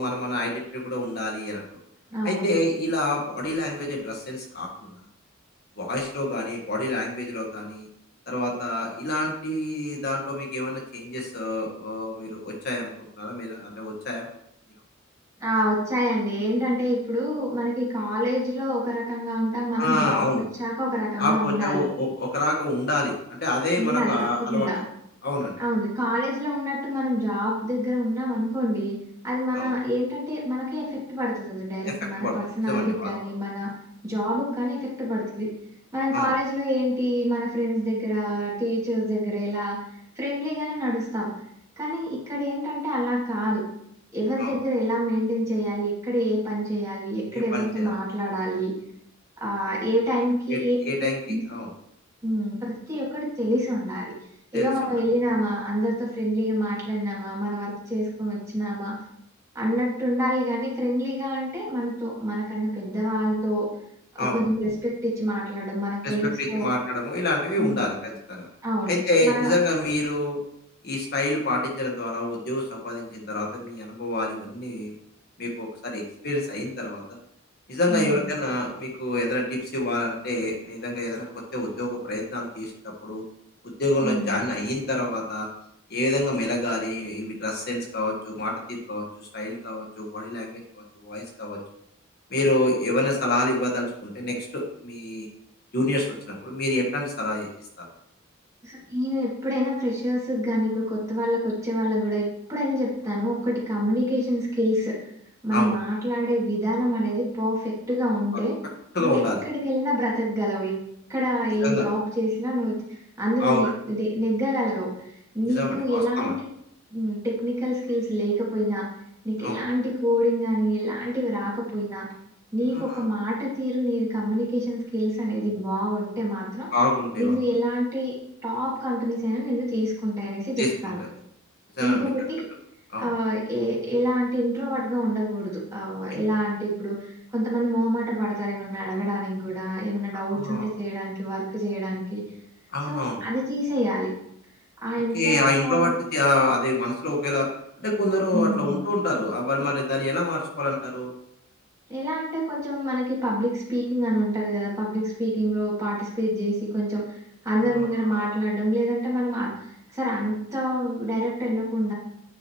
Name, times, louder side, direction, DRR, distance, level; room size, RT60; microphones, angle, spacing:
voice 1, 0.0-1.6 2.2-5.0 5.8-7.9 8.3-12.9 13.2-14.3 19.8-20.4 21.2-24.7 25.2-25.5 29.5-29.7 31.9-32.3 32.6-33.1 36.1-36.3 44.4-44.5 47.3-47.9 50.5-51.2 51.5-51.7 54.5-54.7 64.2-64.4 66.0-68.5 68.9-70.4 70.8-74.9 75.4-77.2 77.7-81.3 81.5-83.2 83.6-85.5 85.9-91.6 92.3-95.2 95.7-97.5 97.8-97.9 105.5-105.7 108.3-108.4 108.9-109.4 111.6-111.9 113.4-113.7 115.4-116.3 119.4-119.6 122.7-123.0 126.7-127.4 130.6-130.9 131.8-132.0 132.9-133.1 136.1-136.2 140.1-140.7 142.7-143.2 145.1-147.5 147.8-151.1 157.7-158.3, left 1 dB, 55° left, 0 dB, 1.6 m, -27 dB
voice 2, 2.1-2.6 15.4-21.8 23.8-24.8 25.6-29.0 29.2-33.7 34.0-35.5 35.9-39.8 40.2-41.3 41.8-43.7 44.1-48.8 49.4-50.8 51.3-51.4 52.2-54.1 54.5-59.0 59.5-63.7 64.1-66.7 67.6-68.0 68.6-69.0 69.2-69.5 77.9-78.2 84.0-84.4 98.6-105.0 105.4-108.5 109.0-110.8 111.1-114.9 115.3-116.4 116.9-118.9 119.2-122.1 122.5-126.7 127.2-128.1 128.4-131.0 131.8-132.2 133.0-142.2 142.9-144.1 144.8-145.9 148.3-148.8 151.9-157.2 157.4-159.5 159.9-161.9, equal, 15° right, -5 dB, 2.7 m, -26 dB
9.5 x 6.2 x 3.2 m, 0.73 s
head